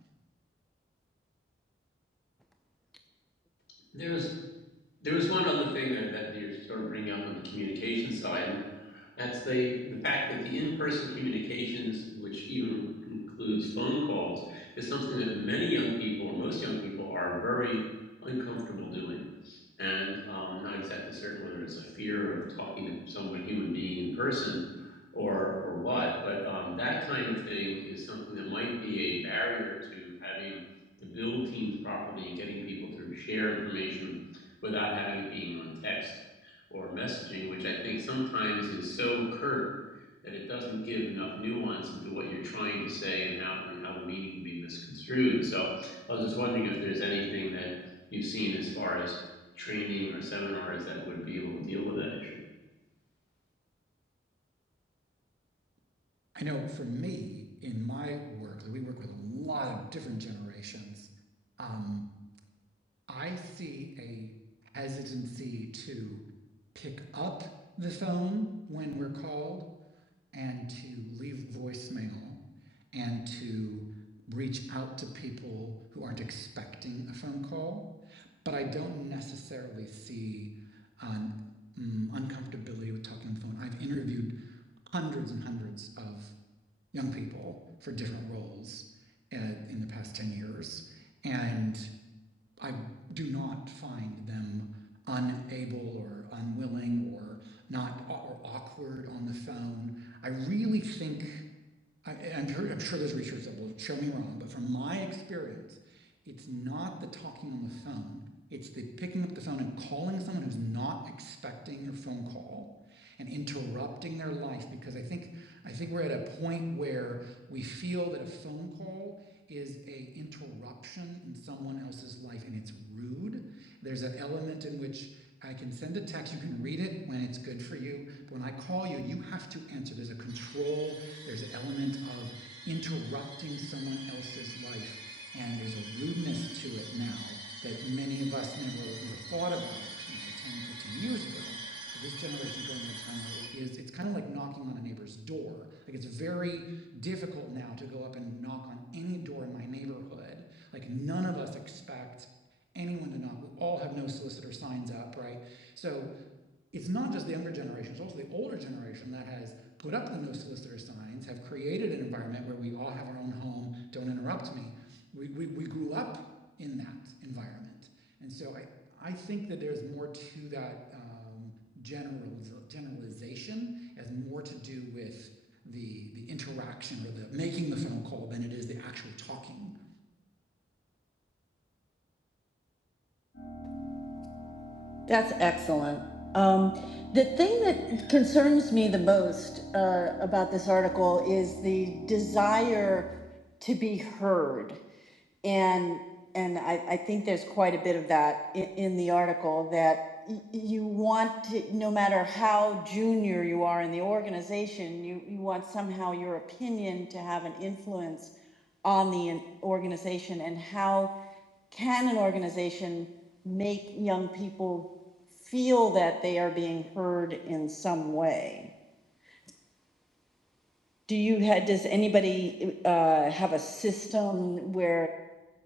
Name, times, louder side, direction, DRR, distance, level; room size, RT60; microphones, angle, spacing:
voice 1, 3.9-4.3 5.0-17.8 18.2-30.6 31.0-34.1 34.6-36.1 36.4-39.7 40.2-47.7 48.1-49.2 49.6-52.4, left 1 dB, 60° left, -1 dB, 4.1 m, -33 dB
voice 2, 56.3-61.1 61.6-62.0 63.1-64.3 64.7-66.2 66.7-67.5 67.8-69.6 70.3-72.4 72.9-73.8 74.3-81.3 81.7-84.6 84.9-86.3 86.9-88.8 89.3-91.9 92.6-94.7 95.1-101.4 102.0-108.2 108.5-119.2 119.5-152.1 152.7-156.2 156.7-159.5 159.8-166.2 166.6-167.8 168.2-175.3 175.6-179.7, right 1 dB, 65° right, 5 dB, 1.6 m, -38 dB
sound 1, 130.3-143.5, right 2 dB, 30° right, 3.9 m, -44 dB
sound 2, 183.3-193.0, equal, 85° left, 3.6 m, -42 dB
voice 3, 185.1-186.0 186.3-193.1 193.6-194.8 195.4-196.0 196.3-200.0 200.3-208.2 208.8-211.1 211.7-213.1 213.4-214.8 215.5-218.6 221.1-225.1, equal, ahead, 5 dB, 0.5 m, -28 dB
15.0 x 7.7 x 7.0 m, 1.1 s
head